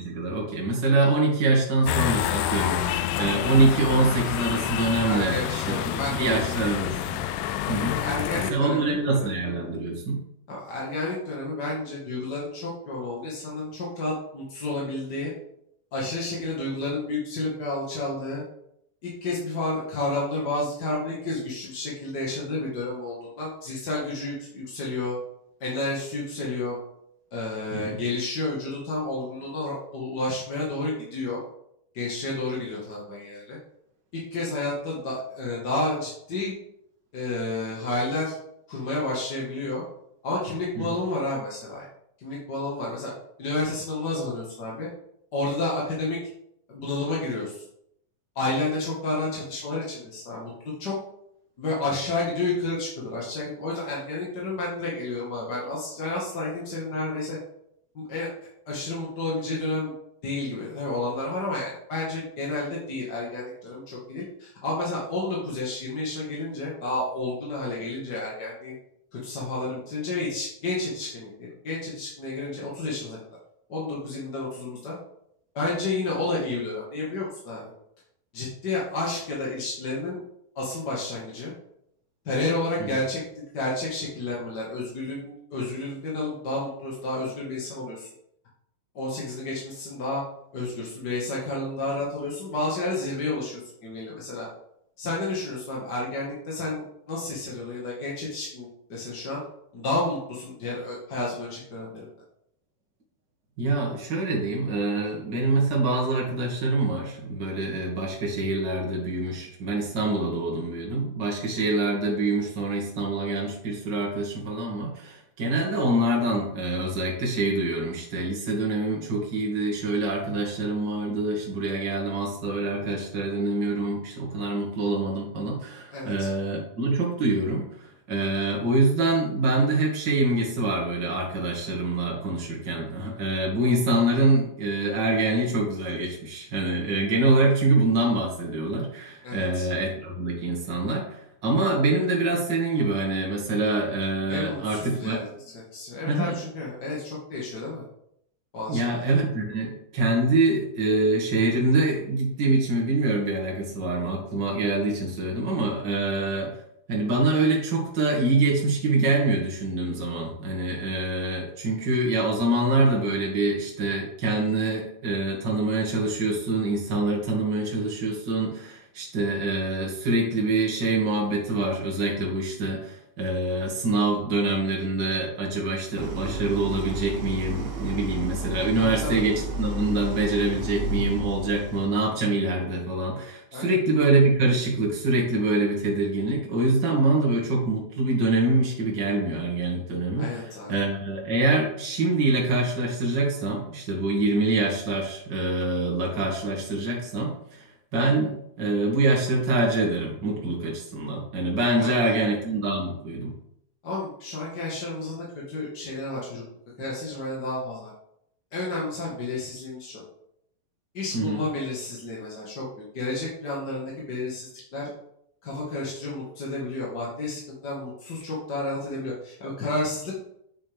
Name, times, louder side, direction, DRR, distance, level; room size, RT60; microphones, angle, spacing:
voice 1, 0.0-7.3 7.7-8.0 8.3-10.2 27.7-28.0 40.8-40.9 82.8-82.9 103.6-145.2 146.1-146.4 148.7-156.6 156.9-197.7 197.9-203.3 211.1-211.4, right 2 dB, 35° right, -1 dB, 2.2 m, -25 dB
sound 1, 1.9-8.5, left 12 dB, 85° left, 1.9 m, -28 dB
voice 2, 5.0-6.6 7.7-9.3 10.5-15.3 15.9-18.4 19.0-25.1 25.6-26.8 27.3-31.4 31.9-33.6 34.1-36.5 37.1-38.4 38.7-39.8 40.2-41.9 42.2-43.1 43.4-44.9 45.3-46.2 46.7-47.6 48.3-50.5 50.8-50.9 51.6-57.4 57.9-58.3 58.7-59.9 60.2-68.7 69.1-73.2 73.7-75.0 75.5-77.7 78.3-80.2 80.5-81.5 82.2-88.1 88.9-90.2 90.5-94.5 95.0-99.4 99.7-102.1 125.9-126.3 139.2-139.7 144.3-145.3 145.5-147.8 148.5-149.0 178.8-179.2 183.5-183.8 190.2-190.7 201.8-202.1 203.8-206.4 206.8-207.9 208.5-210.0 210.9-214.9 215.4-220.1, left 2 dB, 40° left, -5 dB, 1.6 m, -31 dB
Idling, 176.0-182.1, right 1 dB, 85° right, 2.9 m, -32 dB
8.8 x 7.0 x 3.5 m, 0.73 s
omnidirectional pair, 4.2 m